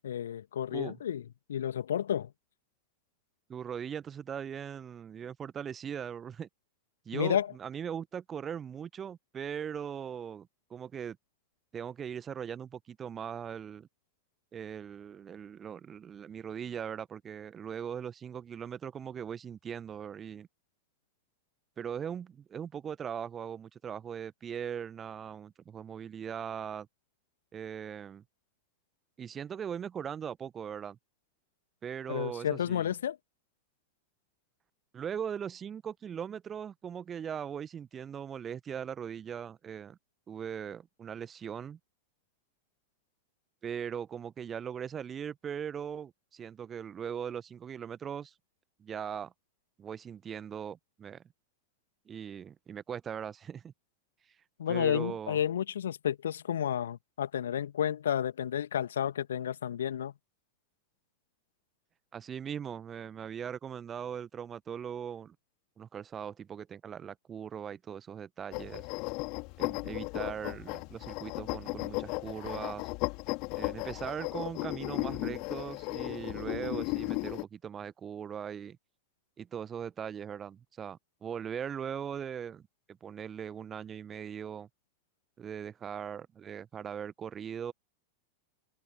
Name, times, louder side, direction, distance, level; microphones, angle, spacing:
voice 1, 0.0-1.2 1.5-2.3 7.1-7.5 32.1-33.2 54.6-60.1, left 9 dB, 65° left, 1.9 m, -31 dB
voice 2, 3.5-6.5 7.0-11.2 11.7-13.9 14.5-20.5 21.8-26.9 27.5-28.2 29.2-31.0 31.8-32.9 34.9-40.0 40.3-41.8 43.6-48.3 48.8-49.3 49.8-51.2 52.1-53.7 54.7-55.4 62.1-65.3 65.8-68.9 69.6-72.9 73.5-78.8 79.4-84.7 85.4-87.7, right 8 dB, 25° right, 1.2 m, -40 dB
sound 1, 68.5-77.4, left 28 dB, 45° left, 2.5 m, -35 dB
figure-of-eight pair, 90°, 0 cm